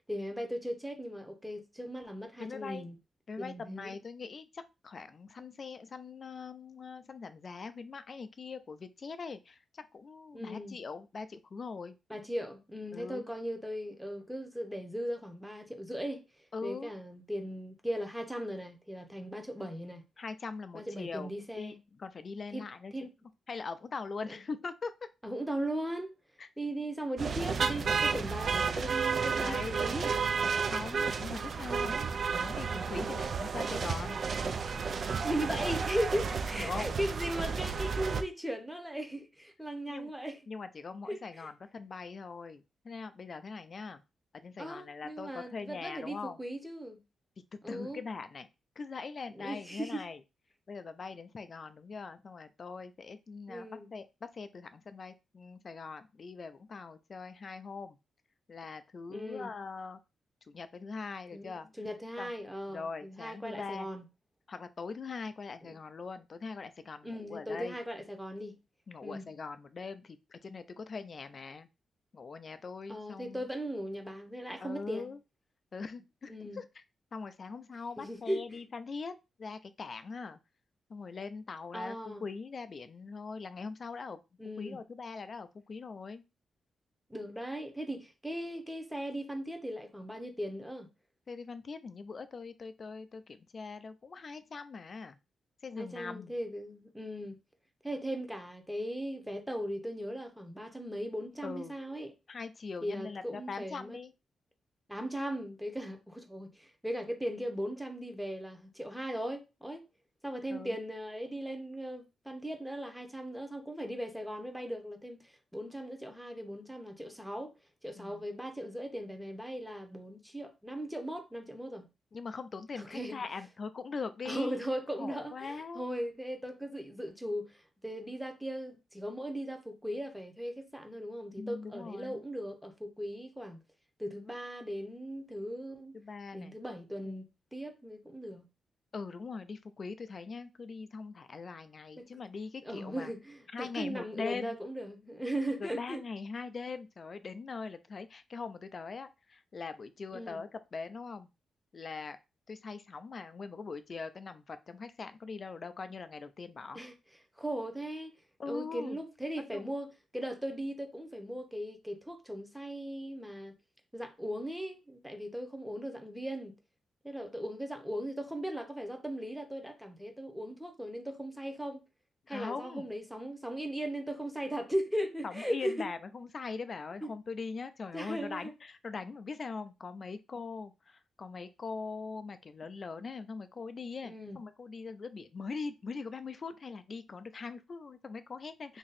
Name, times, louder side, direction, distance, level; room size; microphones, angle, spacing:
voice 1, 0.1-2.9 3.4-4.0 10.3-10.8 12.1-16.2 16.6-20.0 20.7-21.8 22.5-22.7 22.9-23.1 24.3-24.4 25.2-26.1 26.6-30.2 33.5-33.8 35.2-40.4 41.1-41.5 44.6-47.0 47.6-48.0 49.3-50.0 53.5-53.9 59.1-59.5 61.3-64.1 65.7-65.8 67.0-68.6 69.0-69.3 72.9-75.1 76.3-76.6 78.0-78.6 81.7-82.2 84.4-84.8 87.1-90.9 95.8-97.4 97.8-102.1 102.8-104.0 104.9-109.8 110.2-117.5 117.8-121.9 122.8-123.2 124.3-133.6 134.0-136.0 136.3-138.5 142.0-142.1 142.6-146.0 150.1-150.4 156.7-156.9 157.4-158.1 158.5-163.5 163.9-166.5 167.0-171.8 172.3-175.9 177.0-177.1 177.9-178.5 184.0-184.4, equal, 5° right, 0.8 m, -38 dB
voice 2, 2.4-2.9 3.3-11.9 12.9-13.3 16.5-16.9 20.2-21.3 21.6-23.1 23.5-24.9 26.4-26.5 29.4-29.9 30.7-32.0 32.3-34.2 36.6-36.9 39.9-40.1 40.5-44.0 44.4-46.4 47.7-48.5 48.8-50.2 50.7-58.0 58.5-60.0 60.5-61.7 62.2-62.3 62.7-63.9 64.5-67.8 68.9-71.7 72.1-73.5 74.6-75.2 75.7-76.6 77.1-79.1 79.4-80.4 80.9-84.2 84.6-86.2 91.3-95.2 95.6-96.3 101.4-101.7 102.3-104.1 110.5-110.8 117.9-118.2 122.1-124.6 125.0-125.8 131.4-132.2 135.9-136.6 137.0-137.2 138.9-143.1 143.5-144.6 145.6-151.3 151.7-152.2 152.5-156.8 158.4-159.0 159.5-159.7 172.3-172.8 175.2-188.8, left 4 dB, 45° left, 0.4 m, -42 dB
sound 1, 27.2-38.2, right 5 dB, 55° right, 0.4 m, -32 dB
3.0 x 2.6 x 4.1 m
cardioid pair, 105°, 0 cm